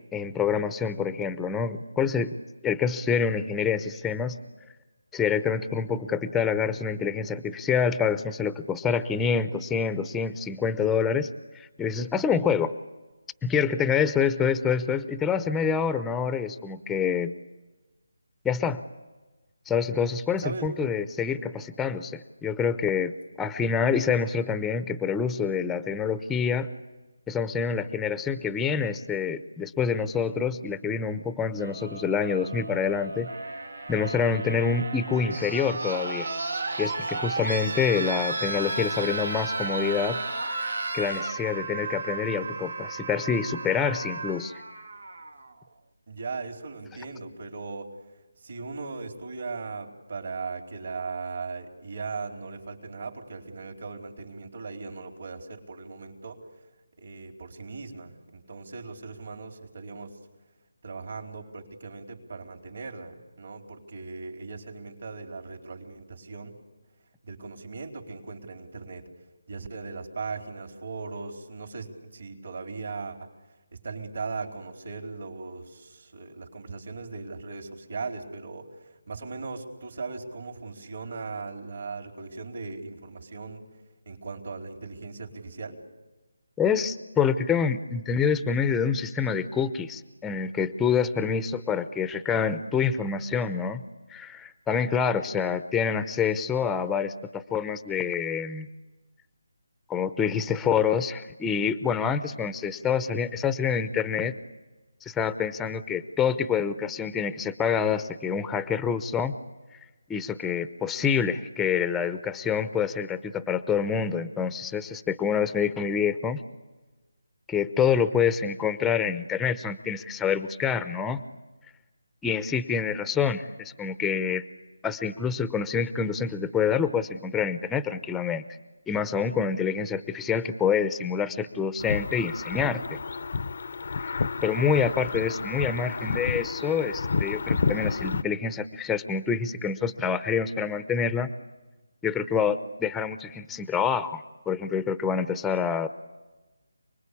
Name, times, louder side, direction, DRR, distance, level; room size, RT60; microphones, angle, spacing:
voice 1, 0.1-2.3 2.6-4.4 5.1-11.3 11.5-12.7 13.4-17.3 18.4-18.8 19.7-23.1 23.4-26.7 27.3-33.3 33.9-36.3 36.8-40.2 40.6-44.5 86.6-93.8 94.1-98.7 99.9-104.3 105.0-109.3 110.1-116.4 117.5-121.2 122.2-124.4 124.8-128.4 128.9-133.0 134.1-141.3 142.0-145.9, left 6 dB, 5° left, 12 dB, 0.7 m, -27 dB
sound 1, 31.5-45.5 46.7-46.8, right 3 dB, 80° right, 2.1 m, -33 dB
voice 2, 46.1-47.9 48.4-56.4 57.0-60.1 60.8-66.5 67.2-69.0 69.5-73.3 73.7-78.7 79.1-83.6 84.1-85.8, right 4 dB, 60° right, 1 dB, 4.3 m, -38 dB
Country Lane Passing Traffic with mild wind, 131.8-138.2, left 5 dB, 55° left, 0.7 m, -30 dB
29.0 x 20.5 x 8.5 m, 1.2 s
figure-of-eight pair, 155°, 0 cm